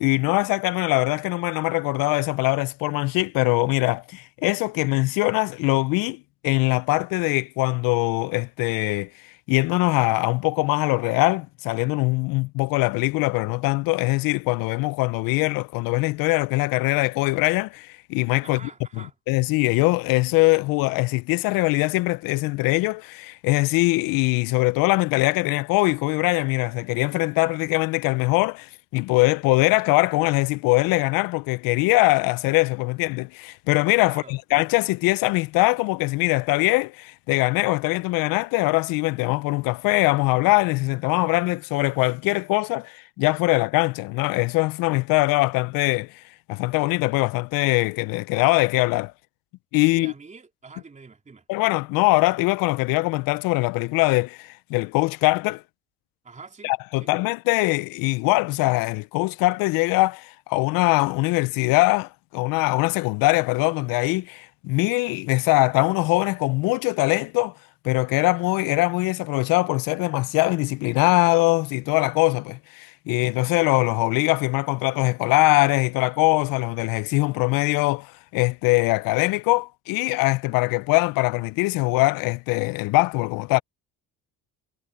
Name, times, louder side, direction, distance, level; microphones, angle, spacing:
voice 1, 0.0-18.6 19.3-46.2 46.5-49.1 49.7-50.1 51.5-55.6 56.6-67.5 67.8-83.6, left 23 dB, 80° left, 0.5 m, -22 dB
voice 2, 18.4-19.2 34.1-34.3 49.8-51.5 56.2-57.1, right 4 dB, 20° right, 3.5 m, -46 dB
cardioid pair, 125°, 34 cm